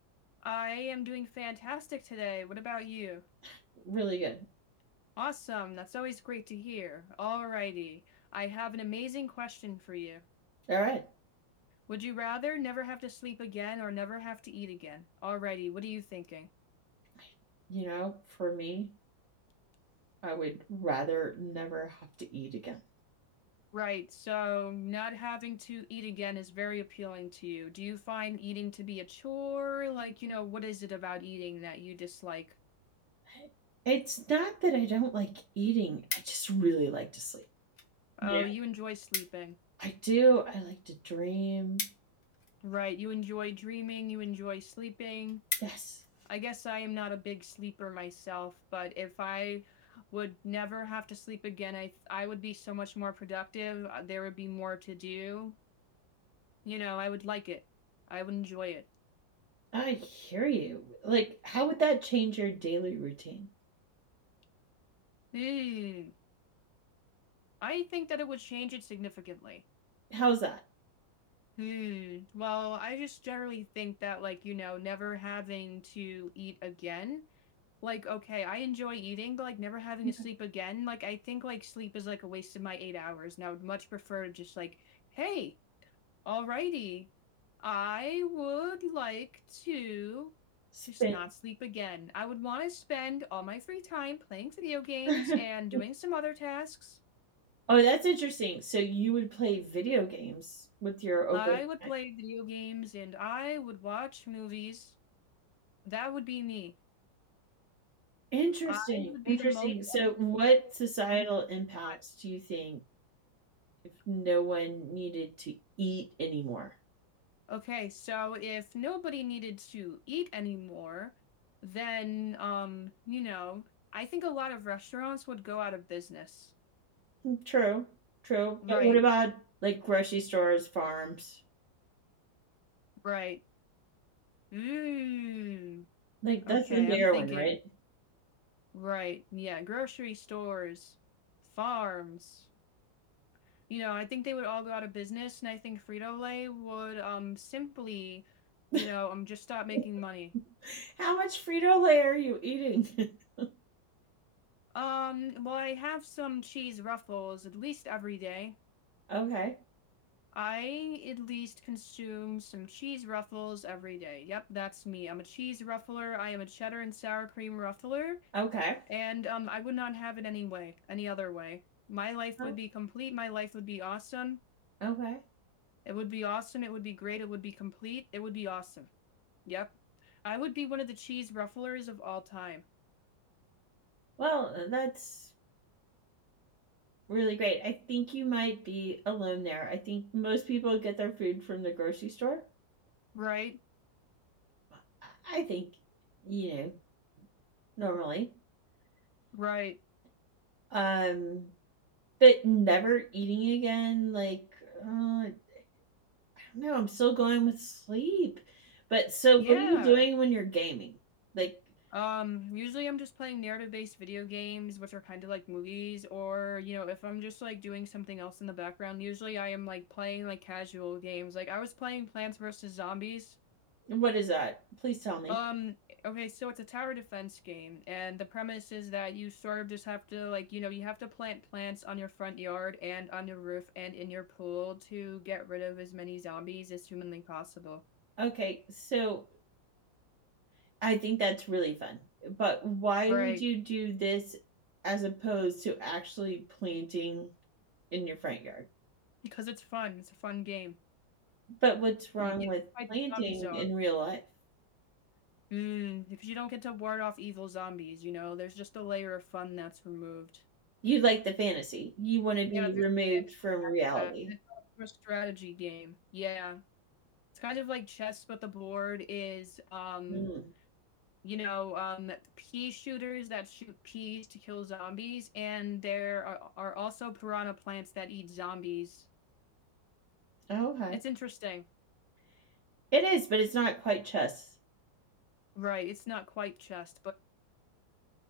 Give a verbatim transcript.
I am doing fantastic today. What about you? Really good. Awesome. That's always great to hear. Alrighty. I have an amazing question for you. All right. Would you rather never have to sleep again or never have to eat again? Alrighty. What are you thinking? You know, for me, I would rather never have to eat again. Right. So, not having to eat again is very appealing to you. Do you find eating to be a chore? Like, you know, what is it about eating that you dislike? It's not that I don't like eating, I just really like to sleep. Oh, yeah. You enjoy sleeping. I do. I like to dream. Right. You enjoy dreaming. You enjoy sleeping. Yes. I guess I am not a big sleeper myself, but if I would never have to sleep again, I I would be so much more productive. uh, There would be more to do. You know, I would like it. I would enjoy it. I hear you. Like, how would that change your daily routine? Hmm. I think that it would change it significantly. How's that? Hmm. Well, I just generally think that, like, you know, never having to eat again. Like, okay, I enjoy eating, but, like, never having to sleep again. Like, I think, like, sleep is, like, a waste of my eight hours. And I would much prefer to just, like, hey, alrighty, I would like to just Spin. not sleep again. I would want to spend all my free time playing video games and doing some other tasks. Oh, that's interesting. So you would play video games with your open. I would play video games and I would watch movies. That would be me. I Interesting. would be the Interesting. most. So what societal impacts do you think if no one needed to eat anymore? Okay, so if nobody needed to eat anymore, then, um, you know, I think a lot of restaurants would go out of business. Mm, True. True. But what Right, about like grocery stores, farms? right. Mmm. Like that's the Okay, I'm bigger one, thinking. right? Right, yeah, grocery stores, farms. You know, I think they would all go out of business, and I think Frito-Lay would um simply, you know, um just stop making money. How much Frito-Lay are you eating? Um, well, I have some cheese ruffles at least every day. Okay. I at least consume some cheese ruffles every day. Yep, that's me. I'm a cheese ruffler. I am a cheddar and sour cream ruffler, Okay. and um I would not have it any way, any other way. My life would Oh, be complete. My life would be awesome. okay. It would be awesome. It would be great. It would be complete. It would be awesome. Yep. I would be one of the cheese rufflers of all time. Well, that's really great. I think you might be alone there. I think most people get their food from the grocery store. Right? I think, you know, normally. Right. Um, but never eating again, like, uh, I don't know, I'm still going with sleep. But so what are you Yeah. doing when you're gaming? Like, Um, usually I'm just playing narrative-based video games, which are kind of like movies, or, you know, if I'm just like doing something else in the background, usually I am like playing like casual games. Like I was playing Plants vs. Zombies. what is that? Please tell me. Um, okay, so it's a tower defense game, and the premise is that you sort of just have to, like, you know, you have to plant plants on your front yard and on your roof and in your pool to get rid of as many zombies as humanly possible. Okay, so I think that's really fun. But why would Right. you do this as opposed to actually planting in your front yard? Because it's fun. It's a fun game. But what's And you wrong get to with fight the zombie planting zone. in real life? Mm, because you don't get to ward off evil zombies, you know? There's just a layer of fun that's removed. You like the fantasy. You want to Yeah, be there's a removed fantasy from aspect, and reality. it's also a strategy game. Yeah. It's kind of like chess, but the board is, um, Mm. you know, um, pea shooters that shoot peas to kill zombies, and there are, are also piranha plants that eat zombies. Okay. It's interesting. It is, but it's not quite chess. Right, it's not quite chess, but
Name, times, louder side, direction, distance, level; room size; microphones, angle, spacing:
voice 1, 0.4-3.2 5.2-8.0 8.3-10.2 11.9-16.5 23.7-32.4 38.2-39.6 42.6-45.4 46.3-55.5 56.7-57.6 58.1-58.8 65.3-66.1 67.6-69.6 71.6-77.2 77.8-85.5 86.3-87.1 87.6-90.3 90.8-97.0 101.3-104.9 105.8-106.7 108.7-110.1 111.1-111.3 111.8-112.0 117.5-121.1 121.6-123.6 123.9-126.5 128.6-129.0 133.0-133.4 134.5-135.9 136.5-137.6 138.7-140.9 141.6-142.5 143.7-148.2 148.7-150.3 154.7-158.5 160.4-168.2 168.9-171.6 171.9-174.4 175.9-178.9 179.5-179.7 180.2-182.6 193.1-193.6 199.3-199.8 209.4-210.0 211.9-223.3 225.3-225.7 226.0-237.8 243.1-243.4 249.3-250.8 252.2-252.5 252.7-253.6 255.5-260.4 262.5-262.7 263.1-263.3 263.6-266.6 267.4-270.3 271.2-279.0 280.9-281.6 285.6-287.1, left 10 dB, 75° left, 1.2 m, -38 dB
voice 2, 3.9-4.5 10.7-11.1 17.2-17.3 17.7-18.9 20.2-22.8 30.3-30.4 33.3-33.5 33.9-37.4 38.2-38.5 39.8-41.9 45.6-46.0 59.7-63.5 70.1-70.6 80.0-80.1 90.7-91.2 95.1-95.4 95.7-95.8 97.7-101.6 108.3-112.0 112.2-112.8 114.1-116.7 127.2-127.9 128.2-129.3 129.6-131.4 136.2-137.6 148.7-148.9 149.7-149.9 150.6-153.5 159.1-159.6 168.3-168.8 172.4-172.5 174.8-175.2 184.2-185.3 187.1-192.5 195.0-195.7 196.2-196.8 197.8-198.3 200.7-201.5 202.2-205.6 206.4-210.9 211.3-211.6 223.9-225.4 238.2-239.2 240.8-244.4 244.8-247.3 247.9-248.7 251.6-252.6 252.9-254.2 260.8-264.3 270.1-270.4 280.5-281.0 282.9-284.4, right 4 dB, 70° right, 0.6 m, -30 dB
sound 1, 35.5-36.7 37.4-37.9 38.2-38.3 38.6-38.7 38.9-39.5 39.9-42.7 43.5-43.8 44.3-44.4 44.7-44.8 45.1-46.1 46.6-46.8, left 5 dB, 50° left, 1.5 m, -40 dB
4.3 x 2.9 x 4.2 m
omnidirectional pair, 2.1 m